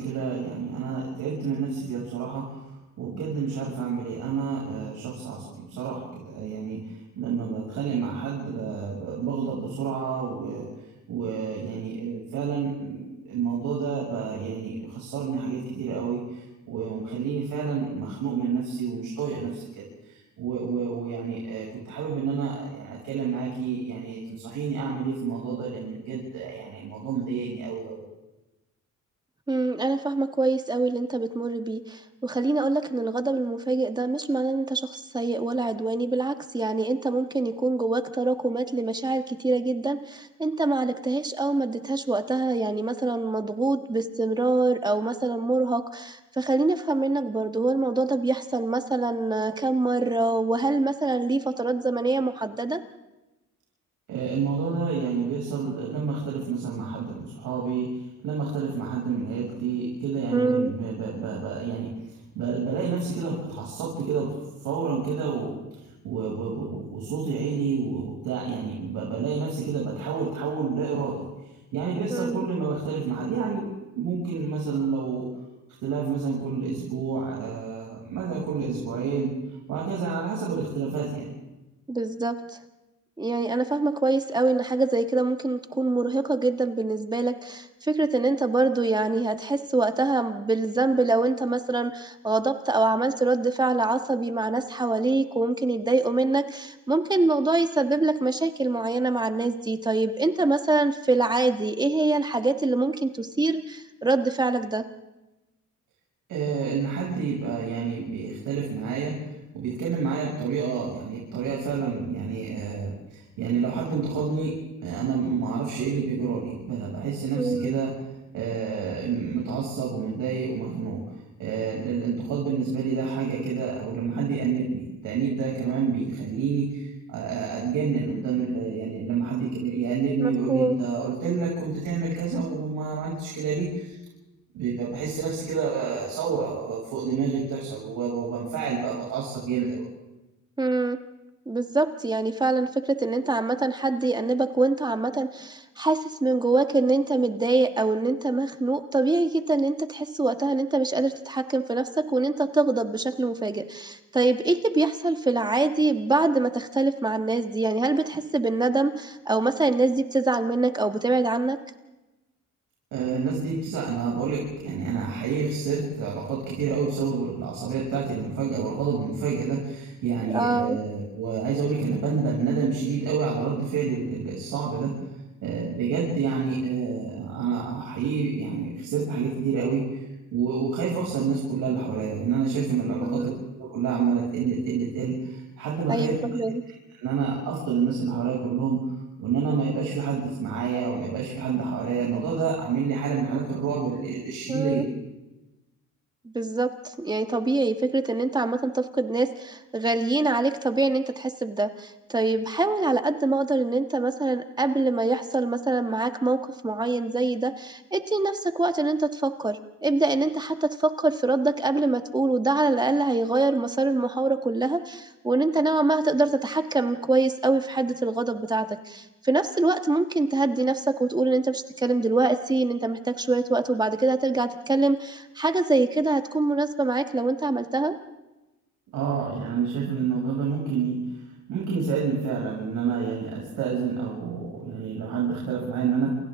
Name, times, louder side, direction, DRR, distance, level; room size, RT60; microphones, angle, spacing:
voice 1, 0.0-2.6 3.0-6.8 7.1-10.6 11.1-28.0 54.1-57.9 58.2-61.9 62.3-64.3 64.6-65.5 66.0-71.2 71.7-73.7 73.9-75.3 75.8-79.3 79.7-81.3 106.3-109.2 109.5-117.9 118.3-121.0 121.4-133.9 134.5-139.8 162.9-174.9 175.4-180.0 180.3-186.2 187.0-188.8 189.2-194.8 228.9-231.0 231.5-236.2, right 6 dB, 90° right, -3 dB, 6.8 m, -28 dB
voice 2, 29.5-52.8 60.3-60.7 72.1-72.5 81.9-82.4 83.2-104.8 117.3-117.7 130.2-130.8 140.6-141.0 141.5-161.6 170.3-170.8 183.0-183.3 185.9-186.6 194.5-194.8 196.3-196.7 197.0-228.0, right 3 dB, 15° right, 7 dB, 1.5 m, -24 dB
29.0 x 28.0 x 3.7 m, 1.0 s
cardioid pair, 140°, 30 cm